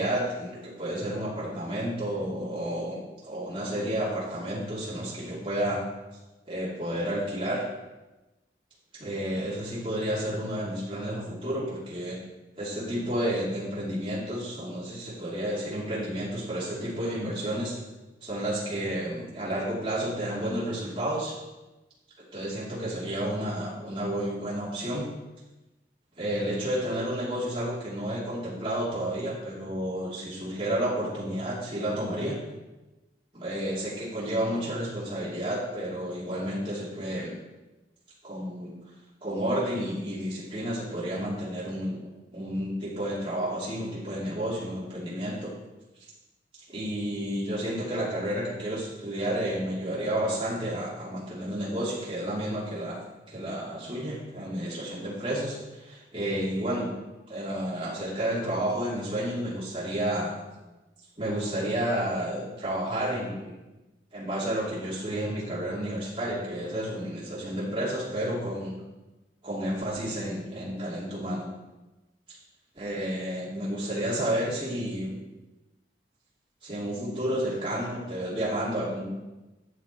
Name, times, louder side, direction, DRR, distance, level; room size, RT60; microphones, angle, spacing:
voice 1, 0.0-3.0 3.2-5.8 6.5-7.6 8.9-12.2 12.6-17.7 18.2-21.3 22.3-25.0 26.2-32.4 33.3-37.3 38.2-38.7 39.2-42.0 42.3-45.5 46.7-53.0 53.3-56.9 57.3-60.3 61.2-63.5 64.1-68.8 69.4-71.5 72.3-72.4 72.7-75.2 76.6-79.0, right 1 dB, 30° right, -8 dB, 2.5 m, -31 dB
9.9 x 7.1 x 4.3 m, 1.1 s
head